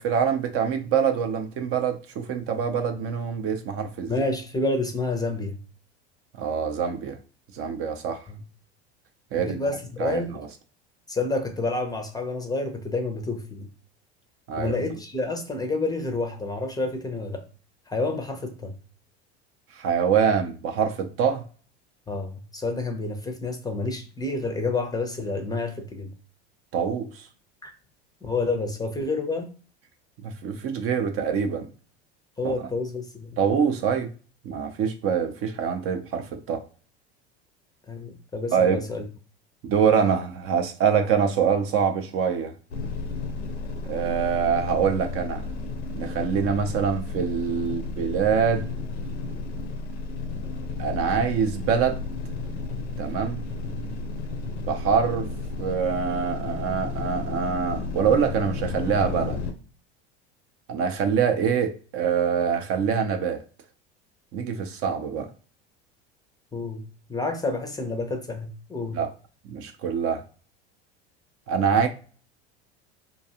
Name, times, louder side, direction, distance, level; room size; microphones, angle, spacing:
voice 1, 0.0-4.1 6.4-7.2 7.5-8.2 9.3-9.6 10.0-10.2 14.5-14.7 19.8-21.4 26.7-27.2 30.2-31.7 32.4-32.7 33.4-34.1 34.4-36.6 38.5-38.8 39.6-42.5 43.8-45.4 45.9-48.7 50.8-52.0 53.0-53.4 54.6-55.3 55.6-59.4 60.7-63.4 64.3-65.3 68.9-69.1 69.5-70.2 71.5-71.9, right 7 dB, 45° right, 0.5 m, -25 dB
voice 2, 4.1-5.6 8.3-8.4 9.4-10.4 11.1-13.7 14.6-17.4 17.9-18.7 22.1-26.1 27.6-27.7 28.2-29.5 32.4-33.4 37.9-39.1 66.5-66.8 67.1-69.0, left 2 dB, 10° left, 0.5 m, -29 dB
sound 1, 42.7-59.5, left 3 dB, 90° left, 0.6 m, -33 dB
2.4 x 2.3 x 2.7 m
hypercardioid pair, 85°, 33 cm